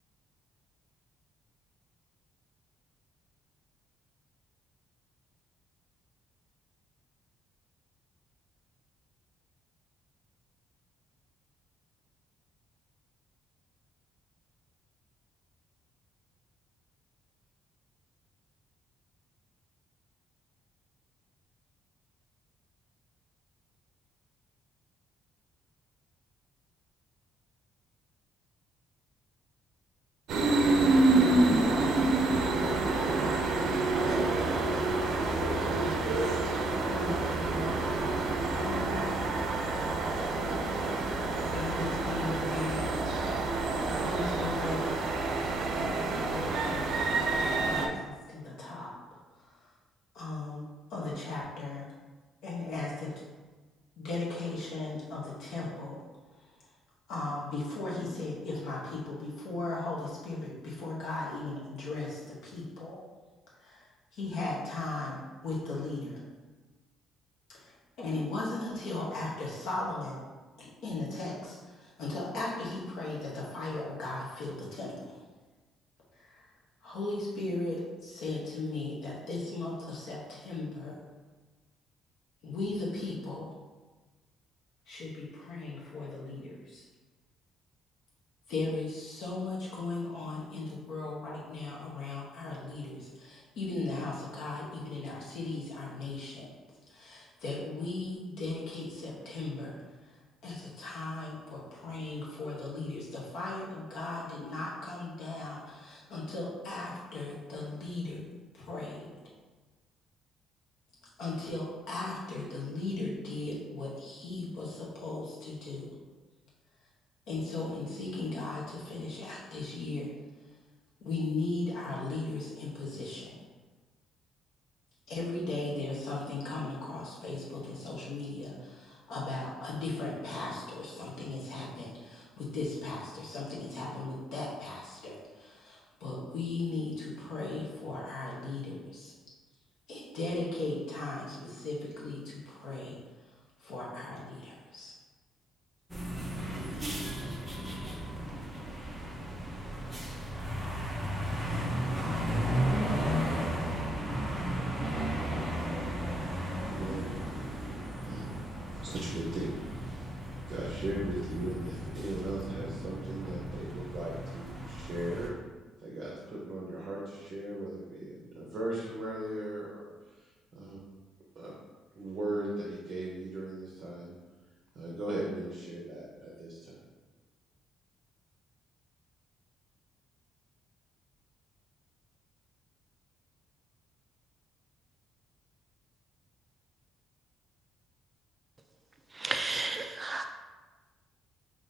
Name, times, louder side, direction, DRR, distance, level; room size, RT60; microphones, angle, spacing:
sound 1, 30.3-47.9, right 2 dB, 70° right, 0.5 m, -28 dB
voice 1, 35.3-35.8 156.6-157.7 158.0-159.6 160.5-165.3 165.8-170.8 171.3-171.6 172.0-174.1 174.7-176.8, right 1 dB, 40° right, -5 dB, 0.8 m, -38 dB
voice 2, 36.6-38.0 38.5-39.1 40.3-42.9 44.0-44.8 45.6-49.7 50.1-50.6 50.9-51.9 52.4-53.1 54.0-56.0 56.4-56.5 57.1-63.0 63.6-66.2 67.5-70.2 70.6-75.3 76.1-76.5 76.8-81.0 82.4-83.5 84.9-86.9 88.5-96.5 96.9-99.8 100.0-108.2 108.5-109.1 111.2-115.9 117.3-120.1 120.4-120.5 121.0-123.3 125.1-139.1 139.9-143.0 143.6-144.9 146.6-147.0, left 2 dB, 75° left, -5 dB, 1.0 m, -37 dB
sound 2, 145.9-165.3, equal, 5° right, 0.8 m, -35 dB
voice 3, 189.1-190.3, right 3 dB, 20° right, 5 dB, 0.3 m, -33 dB
4.8 x 3.8 x 2.7 m, 1.3 s
cardioid pair, 150°, 0 cm